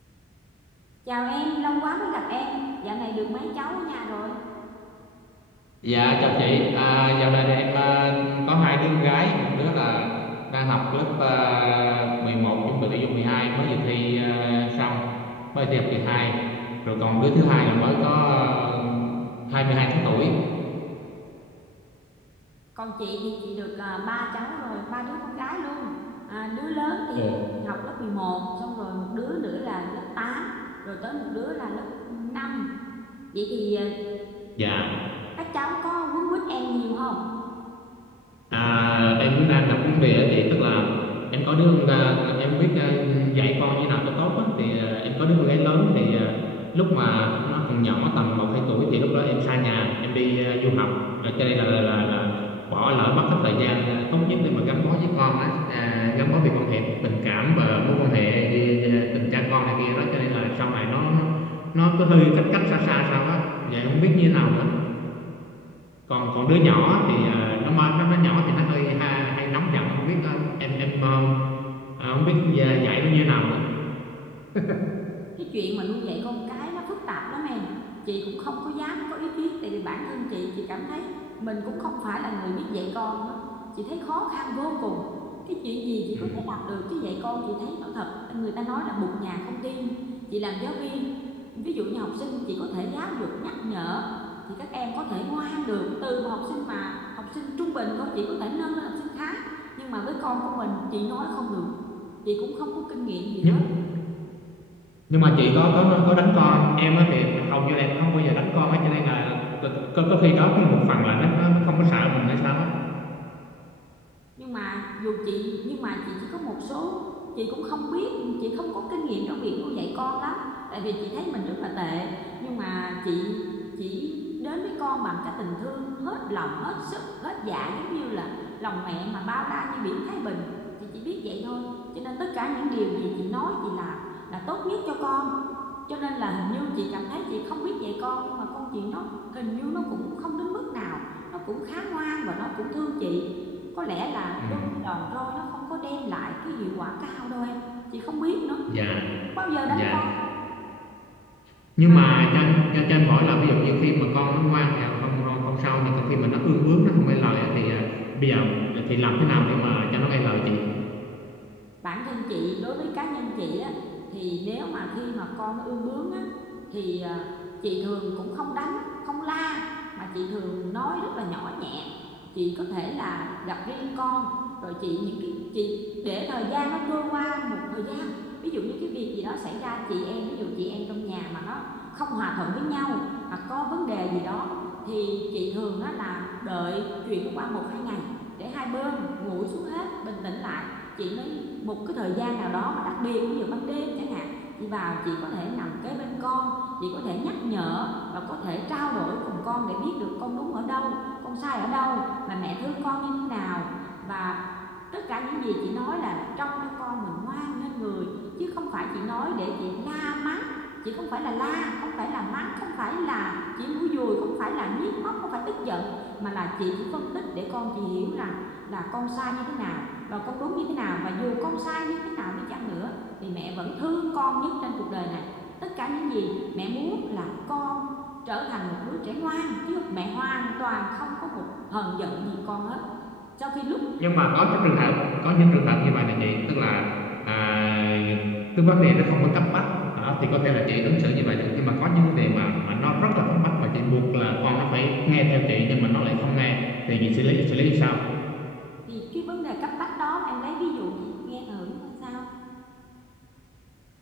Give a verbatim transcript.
Chào em, lâu quá mới gặp em. Dạo này được mấy cháu ở nhà rồi? Dạ chào chị, à, dạo này thì em à, có hai đứa con gái, một đứa là đang học lớp à, mười một, chuẩn bị lên vô mười hai, mới vừa thi à, xong, mới thi học kỳ hai. Rồi còn đứa thứ hai là mới có à, hai mươi hai tháng tuổi. Còn chị thì chị được à, ba cháu rồi, ba đứa con gái luôn. À, đứa lớn thì ừ. học lớp mười một, xong rồi một đứa nữa là lớp tám, rồi tới một đứa là lớp năm. Vậy thì dạ các cháu có quýnh quýnh em nhiều không? À, em cũng đang gặp vấn đề thì tức là em có đứa em biết dạy con như nào cho tốt á, thì em có đứa con gái lớn thì lúc mà nó còn nhỏ tầm một hai tuổi thì lúc đó em xa nhà, em đi du học, cho nên là, là, là, là bỏ lỡ mất cái thời gian tốt nhất để mà gắn bó với con á, à, gắn bó về quan hệ tình cảm và mối quan hệ tình cha con này kia đó, cho nên là sau này nó nó có hơi cách cách xa xa sao á, vậy không biết như thế nào nữa. Còn còn đứa nhỏ thì uh, nó nó nó nhỏ thì nó hơi hay, hay nóng giận, không biết uh, em em uh, không biết uh, dạy nó như thế nào nữa. Cái chuyện mà nuôi dạy con cái nó phức tạp lắm em. Chị cũng không có dám có ý kiến, tại vì bản thân chị chị cảm thấy mình cũng không phải là người biết dạy con đó. Chị thấy khó khăn vô cùng. Cái chuyện gì chị có thể làm được, chứ dạy con chị thấy nó thật, người ta nói là bụt nhà không tiên. Chị làm giáo viên, ví dụ như học sinh chị có thể giáo dục nhắc nhở thì các em có thể ngoan được. Từ một học sinh mà học sinh trung bình thôi chị có thể nâng lên học sinh khá, nhưng mà với con của mình chị nói không được, chị cũng không có kinh nghiệm gì hết. Nhưng mà chị có có có đánh con em á, thì hầu như em không bao giờ đánh con á, cho nên là có, có khi đó có một phần là nó, nó không có sợ mình hay sao á. Nhưng mà dù chị nhưng mà chị chỉ có một số, chị cũng không biết, chị không có kinh nghiệm trong việc nuôi dạy con lắm, tại vì chị thấy mình rất là tệ. Nhưng mà chị chỉ đến với con bằng cái tình thương hết lòng, hết sức, hết dạ, giống như là lòng mẹ mà bao la như biển Thái Bình. Chị chỉ biết vậy thôi, cho nên tất cả những điều gì chị nói chị làm là tốt nhất cho con. Cho nên là hình như chị cảm thấy chị không biết dạy con, nhưng mà con chị nó hình như nó cũng không đến mức nào, nó cũng khá ngoan và nó cũng thương chị. Có lẽ là đôi đòn roi nó không có đem lại cái hiệu quả cao đâu em, chị không biết nữa. Dạ. Bao giờ đánh dạ. con. Nhưng mà cho, cho, cho anh hỏi là ví dụ như khi mà con nó ngoan thì không không, không sao, nhưng khi mà nó ương bướng, nó không nghe lời thì uh, bây giờ thì làm thế nào để mà cho nó nghe lời chị? Bản thân chị, đối với cá nhân chị á, thì nếu mà khi mà con nó ương bướng á, thì uh, chị thường cũng không đánh, không la, mà chị thường nói rất là nhỏ nhẹ. Chị có thể là gặp riêng con, rồi chị những cái chị để thời gian nó trôi qua một thời gian. Ví dụ như cái việc gì đó xảy ra, chị em ví dụ chị em trong nhà mà nó không hòa thuận với nhau hoặc có vấn đề gì đó, thì chị thường á là đợi chuyện qua một hai ngày để hai bên nguội xuống hết, bình tĩnh lại. Chị mới một cái thời gian nào đó mà đặc biệt, ví dụ ban đêm chẳng hạn, chị vào chị có thể nằm kế bên con, chị có thể nhắc nhở và có thể trao đổi cùng con để biết được con đúng ở đâu, con sai ở đâu, và mẹ thương con như thế nào. Và tất cả những gì chị nói là trong cho con mình ngoan nên người, chứ không phải chị nói để chị la mắng. Chị không phải là la, không phải là mắng, không phải là chỉ mũi dùi, không phải là nhiếc móc, không phải tức giận, mà là chị chỉ phân tích để con chị hiểu rằng là con sai như thế nào và con đúng như thế nào. Và dù con sai như thế nào đi chăng nữa thì mẹ vẫn thương con nhất trên cuộc đời này. Tất cả những gì mẹ muốn là con trở thành một đứa trẻ ngoan, chứ mẹ hoàn toàn không có một hờn giận gì con hết. Sau khi lúc nhưng mà có cái trường hợp có những trường hợp như vậy này chị, tức là à, cái vấn đề nó không có cấp bách đó, thì có thể là chị ứng xử như vậy được. Nhưng mà có những vấn đề mà mà nó rất là cấp bách mà chị buộc là con nó phải nghe theo chị, nhưng mà nó lại không nghe, thì chị xử lý xử lý sao? Thì cái vấn đề cấp bách đó em lấy ví dụ chị nghe thử sao?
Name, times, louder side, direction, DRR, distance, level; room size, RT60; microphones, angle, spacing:
voice 1, 1.0-4.4 22.8-25.9 26.3-27.3 27.6-30.5 30.8-32.7 33.3-34.0 34.4-34.5 35.4-37.2 75.4-77.7 78.1-83.4 83.7-85.0 85.5-89.9 90.3-91.1 91.5-94.1 94.5-99.4 99.8-101.7 102.2-103.6 114.4-117.1 117.4-120.4 120.7-123.4 123.8-128.3 128.6-130.5 130.8-131.7 131.9-134.0 134.3-135.4 135.9-141.0 141.3-143.3 143.7-147.6 147.9-148.6 149.3-150.2 151.9-152.0 161.8-163.7 164.1-166.3 166.7-167.3 167.6-169.7 170.0-171.9 172.3-174.3 174.6-178.1 178.4-183.1 183.3-184.5 184.9-188.1 188.4-190.7 191.0-194.3 194.6-196.5 196.8-201.0 201.2-203.7 204.0-204.5 204.9-208.1 208.4-210.5 210.8-218.4 218.7-222.9 223.2-225.3 225.6-227.9 228.3-232.8 233.4-233.9 248.9-252.3, equal, 10° right, -1 dB, 0.7 m, -30 dB
voice 2, 5.8-10.1 10.5-15.1 15.5-16.4 16.8-19.2 19.5-20.4 27.2-27.4 34.6-35.1 38.5-40.9 41.3-46.4 46.7-61.3 61.7-64.7 66.1-71.4 72.0-73.6 74.5-74.8 86.1-86.4 103.4-103.6 105.1-112.7 144.4-144.7 148.7-149.0 149.7-150.0 151.8-157.9 158.2-160.6 234.0-236.9 237.3-238.3 238.6-239.7 240.0-248.0, left 1 dB, 70° left, 3 dB, 0.8 m, -21 dB
13.5 x 6.1 x 3.2 m, 2.9 s
head